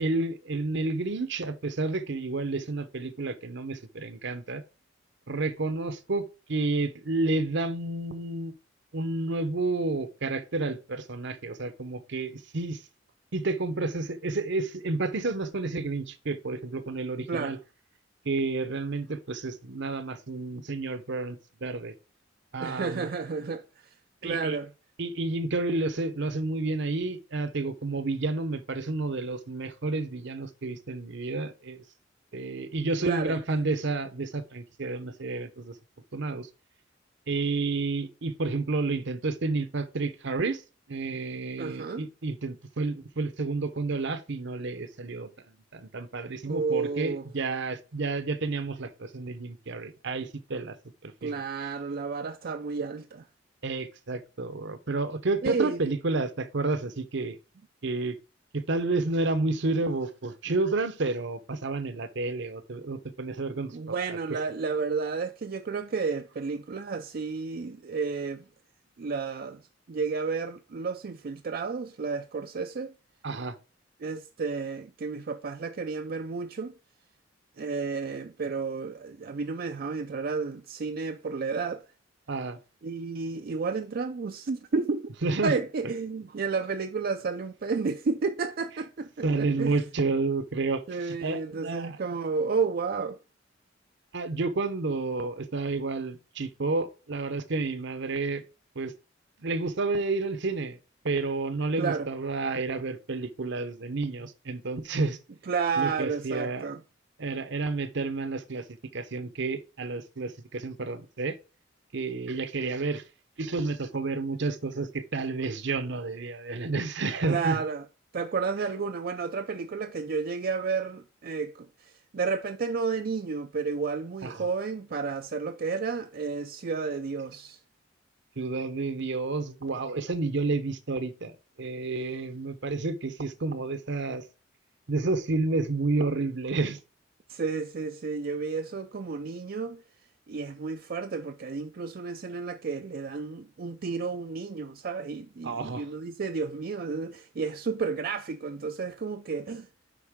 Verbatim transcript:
El, en el Grinch, a pesar de que igual es una película que no me super encanta, reconozco que le da un, un nuevo carácter al personaje. O sea, como que sí, sí te compras ese, ese, es, empatizas más con ese Grinch que, por ejemplo, con el Claro. original, que realmente pues es nada más un señor Burns verde. Am, y, Claro. y- y Jim Carrey lo hace, lo hace muy bien ahí. Ah, te digo, como villano me parece uno de los mejores villanos que he visto en mi vida. Este, y yo soy un gran Claro. fan de esa, de esa franquicia de una serie de eventos desafortunados. Eh, y por ejemplo, lo intentó este Neil Patrick Harris. eh, Ajá. i- intentó- fue, el, fue el segundo Conde Olaf y no le salió tan, tan, tan padrísimo porque Oh, ya, ya, ya teníamos la actuación de Jim Carrey. Ahí sí te la super firmo. claro, la vara está muy alta. Exacto, bro. Pero, ¿qué, qué otra Sí, película te acuerdas así que, que, que tal vez no era muy suitable for children, pero pasaban en la tele o te, o te ponías a ver con tus papás? bueno, ¿Qué la, sé? la verdad es que yo creo que películas así eh, las llegué a ver Los Infiltrados, la de Scorsese, Ajá. este, que mis papás la querían ver mucho. Eh, pero a mí no me dejaban entrar al cine por la edad. Ajá. Y igual entramos. Y en la película sale un pene. Salen mucho, creo. Sí, Eh, entonces es ah, como, oh, wow. ah, yo cuando estaba igual chico, la verdad es que mi madre, pues, le gustaba ir al cine, pero no le Claro, gustaba ir a ver películas de niños. Entonces, lo que claro, hacía exacto. era, era meterme a las clasificación que, a las clasificación, perdón, C, que ella quería ver. Y pues me tocó ver muchas cosas que tal vez yo no debía ver en ese. Claro. ¿Te acuerdas de alguna? Bueno, otra película que yo llegué a ver, eh, co- de repente no de niño, pero igual muy Ajá. joven para hacer lo que era, es Ciudad de Dios. Ciudad de Dios, wow, esa ni yo la he visto ahorita. Eh, me parece que sí es como de esas, de esos filmes muy horribles. Sí, sí, sí, yo vi eso como niño y es muy fuerte porque hay incluso una escena en la que le dan un tiro a un niño, ¿sabes? Y, y- y Oh, uno dice, Dios mío, y es súper gráfico, entonces es como que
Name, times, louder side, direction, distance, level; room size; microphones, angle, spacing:
voice 1, 0.0-4.6 5.3-8.5 8.9-12.8 13.3-17.6 18.2-21.9 22.5-23.1 24.2-24.6 25.0-31.8 32.3-35.7 36.1-36.5 37.3-40.6 40.9-45.3 45.7-50.8 51.0-51.4 53.6-57.4 57.8-58.2 58.5-63.8 64.1-64.2 73.2-73.6 82.3-82.6 85.2-85.5 89.2-92.0 94.1-98.4 98.8-98.9 99.4-100.8 101.0-105.2 105.8-106.7 107.2-108.6 108.9-111.4 111.9-113.0 113.4-117.6 124.2-124.5 128.4-134.2 134.9-136.8 145.4-145.8, right 3 dB, 65° right, 0.9 m, -30 dB
voice 2, 22.6-23.9 24.2-24.7 33.0-33.4 41.6-42.1 46.5-47.3 51.2-53.3 55.4-55.8 63.7-68.5 69.0-69.6 69.9-72.9 74.0-76.7 77.6-81.8 82.8-85.1 85.4-89.8 90.9-93.2 101.8-102.1 105.5-106.8 117.3-117.8 118.1-127.6 137.3-139.8 140.3-149.7, right 4 dB, 50° right, 0.4 m, -31 dB
8.3 x 5.3 x 3.6 m
head